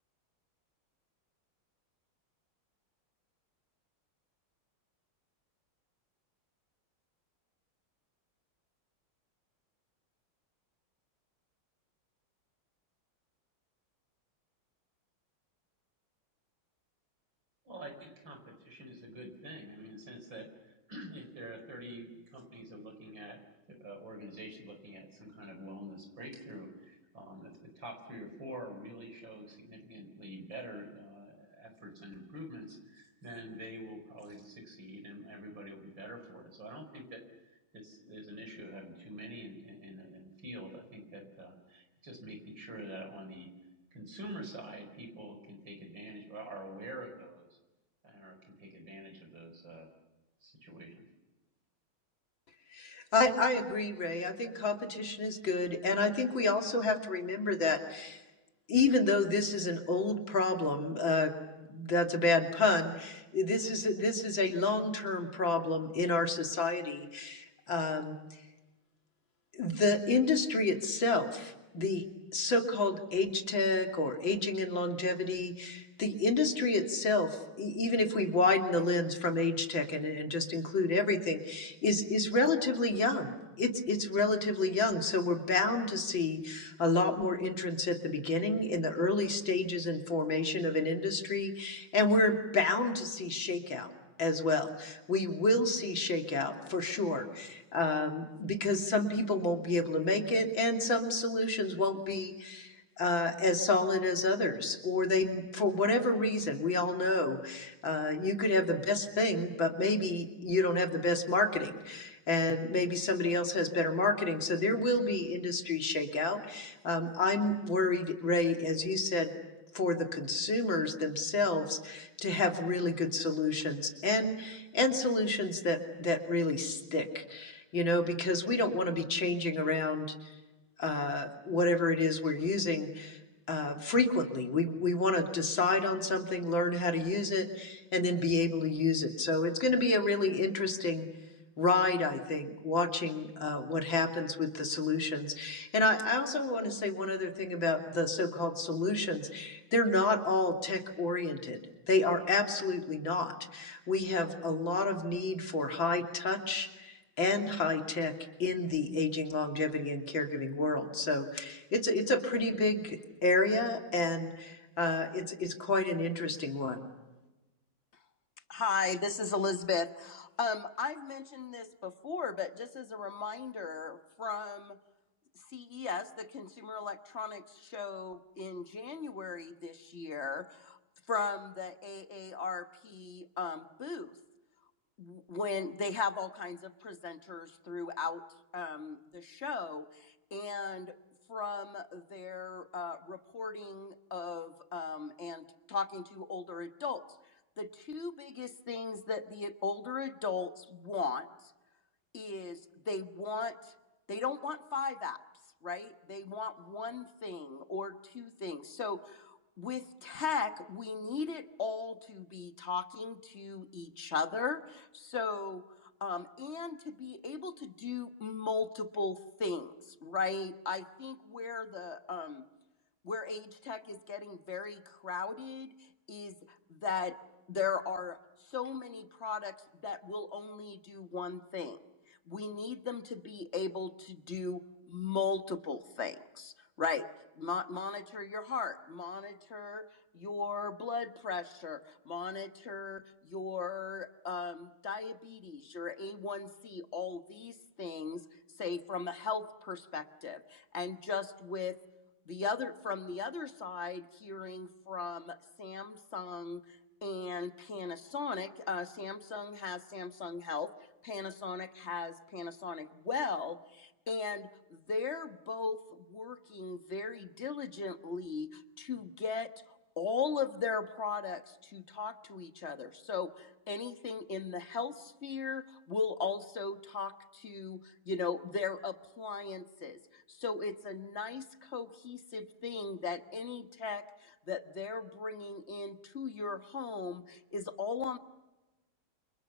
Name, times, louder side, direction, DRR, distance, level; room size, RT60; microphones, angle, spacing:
voice 1, 17.7-23.4 23.7-37.2 37.5-43.5 43.9-47.5 48.0-49.9 50.4-51.0, right 1 dB, 65° right, 4 dB, 5.5 m, -47 dB
voice 2, 52.7-58.2 58.7-61.3 61.7-68.1 69.5-72.0 72.3-93.9 94.2-119.3 119.7-130.3 130.8-133.2 133.5-141.1 141.6-151.6 151.9-158.1 158.4-166.8, left 3 dB, 70° left, 5 dB, 3.6 m, -30 dB
voice 3, 168.5-174.8 175.5-180.8 181.1-184.2 185.0-188.2 188.5-190.9 191.3-197.0 197.6-201.3 202.1-202.6 202.9-203.7 204.1-205.2 205.6-222.4 223.0-226.3 226.7-227.2 227.5-228.2 228.5-229.5 229.8-231.8 232.1-237.1 237.4-239.9 240.1-248.2 248.6-251.8 252.3-256.6 257.0-260.7 261.0-269.5 270.0-288.2, left 5 dB, 35° left, 9 dB, 1.4 m, -37 dB
30.0 x 28.0 x 7.1 m, 1.0 s
omnidirectional pair, 2.2 m